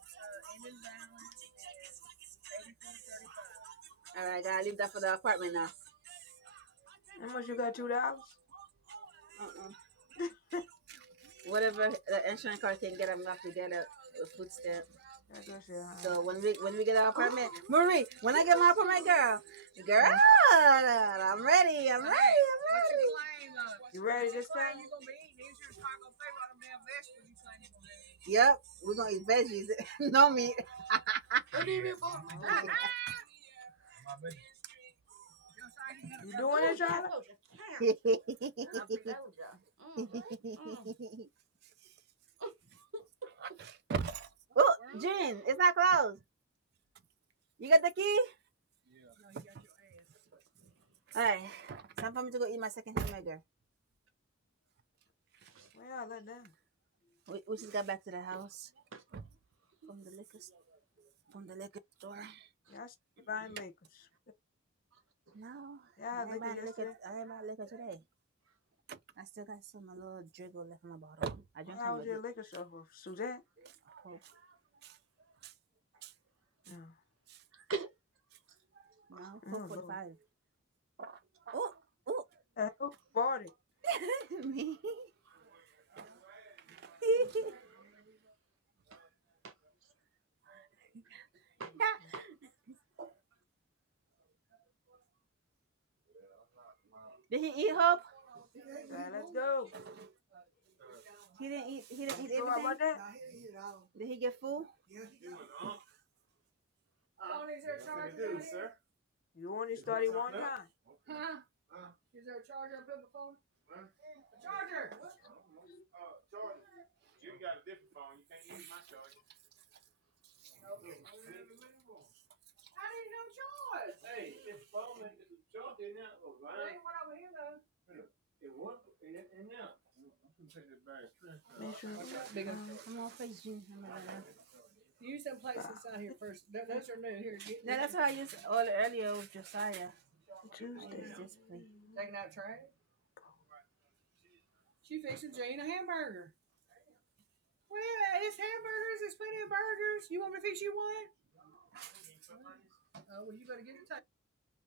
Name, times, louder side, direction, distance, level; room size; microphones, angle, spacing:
voice 1, 0.0-2.1 2.4-5.7 6.1-6.2 6.4-7.4 8.6-9.8 10.1-10.2 11.2-15.6 16.0-23.9 24.2-27.6 27.8-31.9 32.3-36.4 37.8-39.1 40.0-41.3 43.4-43.5 43.9-44.3 44.6-46.2 47.6-48.3 48.9-49.5 49.9-50.0 51.1-53.4 57.3-58.7 59.9-60.5 61.3-61.7 62.0-62.4 65.3-65.8 66.2-68.0 68.9-72.1 73.9-74.2 74.8-74.9 76.0-76.1 79.1-80.2 81.0-81.2 81.5-81.7 82.1-82.2 83.8-85.1 85.5-85.6 85.9-87.7 90.5-90.6 91.1-91.2 91.8-92.0 93.0-93.1 96.1-99.4 100.3-100.4 100.8-103.1 103.4-105.8 107.2-108.7 109.9-110.0 110.3-110.5 111.1-111.4 111.7-113.3 113.7-115.6 115.9-116.8 117.2-119.1 120.6-122.0 122.8-125.1 125.5-127.6 127.9-128.1 128.4-130.1 130.4-134.6 135.0-139.9 140.3-140.5 140.8-141.6 142.0-142.7 143.5-143.6 144.9-146.3 147.7-151.1 151.7-152.0 152.3-152.6 153.1-154.0, right 5 dB, 50° right, 0.3 m, -34 dB
voice 2, 7.1-8.2 10.2-10.6 15.3-16.1 20.0-20.2 23.9-24.8 32.3-32.7 36.2-37.1 55.7-56.5 62.7-62.9 63.3-64.1 66.0-66.9 71.7-73.4 76.7-76.9 79.4-80.0 82.6-83.5 98.9-99.7 102.1-103.0 109.4-110.7 115.6-115.8 131.6-132.8 135.6-135.8 136.7-136.8 140.5-142.2 143.2-143.3, left 5 dB, 45° left, 0.5 m, -38 dB
voice 3, 17.1-17.8 18.3-19.2 31.5-32.9 36.5-37.2 37.5-37.8 38.6-40.1 40.6-40.9 42.4-43.3 45.2-45.5 50.6-50.7 55.5-55.7 57.6-57.7 58.3-58.4 58.9-59.0 59.8-59.9 62.7-62.8 65.3-65.4 74.1-74.2 77.5-77.9 79.1-79.4 88.9-89.0 89.4-89.5 91.6-91.8 92.1-92.4 149.3-149.4 153.7-154.0, right 4 dB, 85° right, 0.9 m, -41 dB
3.2 x 2.1 x 2.6 m
head